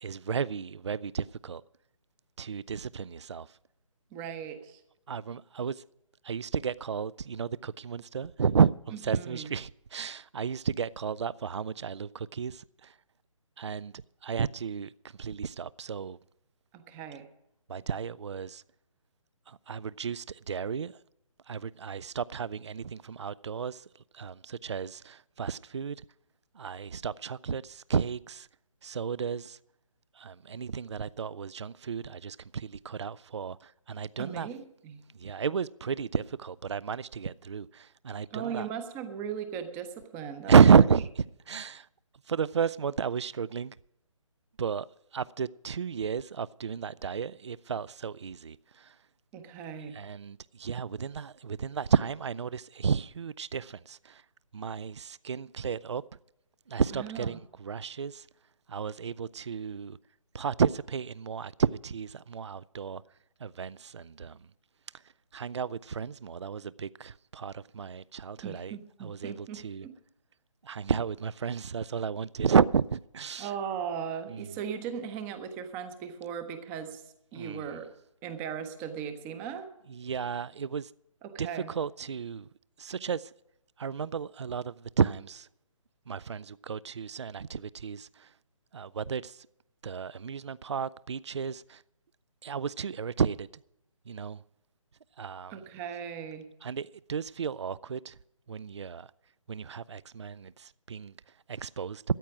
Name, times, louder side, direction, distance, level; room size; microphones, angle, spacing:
voice 1, 0.0-1.6 2.4-3.5 5.1-5.8 6.2-12.6 13.6-13.9 14.2-14.9 15.2-16.2 17.7-18.6 19.5-20.9 21.5-23.8 24.1-26.0 26.6-28.5 28.8-29.6 30.2-34.5 35.2-38.7 40.5-41.1 41.5-41.9 42.3-43.7 44.6-44.9 45.1-48.6 49.9-54.2 54.5-56.0 56.7-58.2 58.7-60.0 60.3-63.0 63.4-64.4 65.3-68.8 69.0-69.8 70.6-73.5 74.3-74.5 77.3-77.7 79.9-80.9 81.4-81.5 81.7-82.5 82.8-83.2 83.8-85.5 86.1-88.1 88.7-89.4 89.8-91.8 92.4-93.5 94.1-94.4 95.2-95.5 96.6-98.1 98.5-99.1 99.5-101.1 101.5-102.0, right 6 dB, 55° right, 0.4 m, -31 dB
voice 2, 4.1-4.8 9.1-9.5 16.7-17.2 34.2-35.0 38.3-40.9 49.3-50.0 56.9-57.3 68.4-69.9 73.4-77.0 77.3-77.9 78.2-79.7 81.2-81.7 95.5-96.5, right 7 dB, 10° right, 0.7 m, -38 dB
13.5 x 9.3 x 6.0 m
figure-of-eight pair, 145°, 17 cm